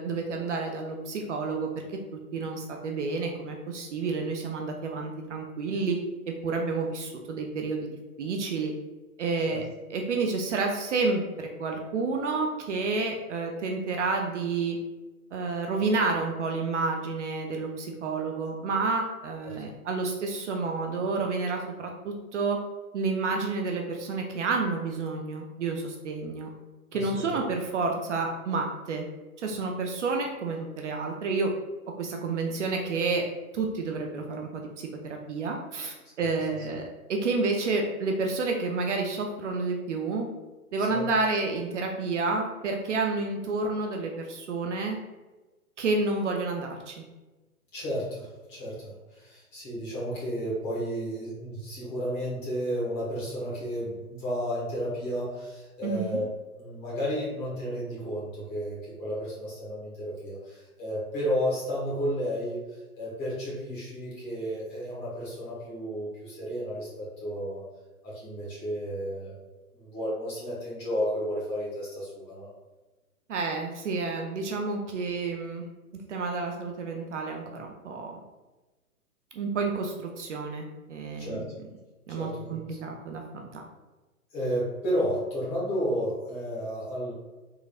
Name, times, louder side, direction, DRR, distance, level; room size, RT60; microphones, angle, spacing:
voice 1, 0.0-2.0 2.3-6.0 6.3-7.9 8.2-8.7 9.2-9.6 9.9-14.8 15.3-22.6 22.9-26.5 26.9-29.1 29.4-31.5 32.0-33.2 33.5-40.3 40.7-45.0 45.8-47.0 55.8-56.2 73.3-75.6 76.1-78.2 79.3-81.4 82.1-83.6, right 3 dB, 55° right, 2 dB, 0.5 m, -30 dB
voice 2, 26.9-27.3 40.8-41.1 47.7-67.6 68.0-69.3 69.7-72.5 81.2-81.5 82.1-82.8 84.3-87.1, equal, 20° left, -6 dB, 1.3 m, -32 dB
3.6 x 3.1 x 2.4 m, 1.2 s
figure-of-eight pair, 125°, 44 cm